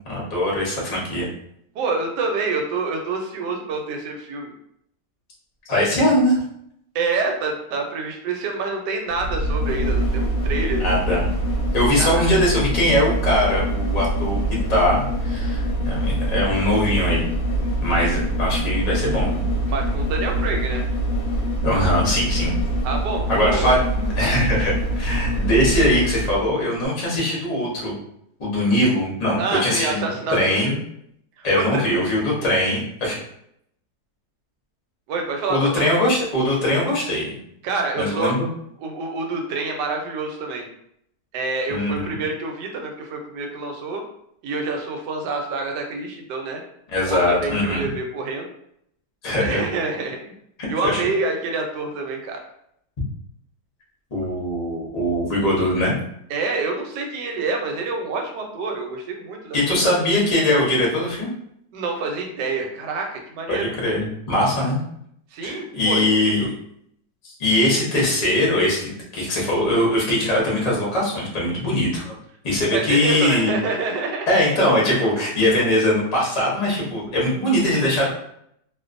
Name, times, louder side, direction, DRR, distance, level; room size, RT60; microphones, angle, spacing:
voice 1, 0.1-1.3 5.7-6.4 10.8-11.2 11.7-14.4 14.7-17.2 17.8-19.4 21.6-22.5 23.3-28.0 28.4-30.7 31.4-33.2 35.5-37.4 38.0-38.5 41.7-42.1 46.9-47.9 49.2-49.6 50.8-51.0 54.1-56.0 59.5-61.3 63.5-64.8 65.4-66.4 67.4-72.1 72.4-73.5 74.3-78.1, left 1 dB, 40° left, -4 dB, 0.6 m, -21 dB
voice 2, 1.7-4.5 6.9-10.9 12.0-12.2 19.7-20.8 22.8-23.2 23.5-23.7 29.4-30.8 31.4-31.9 32.4-32.5 35.1-35.8 37.6-38.4 38.8-40.7 41.3-44.0 44.4-46.6 47.0-48.5 49.4-50.3 50.7-52.4 56.3-59.8 61.7-63.7 65.3-66.5 72.7-74.3, right 3 dB, 85° right, 2 dB, 1.2 m, -27 dB
sound 1, 9.1-26.5 26.8-26.9, right 1 dB, 70° left, 0.9 m, -24 dB
2.5 x 2.4 x 2.4 m, 0.72 s
omnidirectional pair, 1.8 m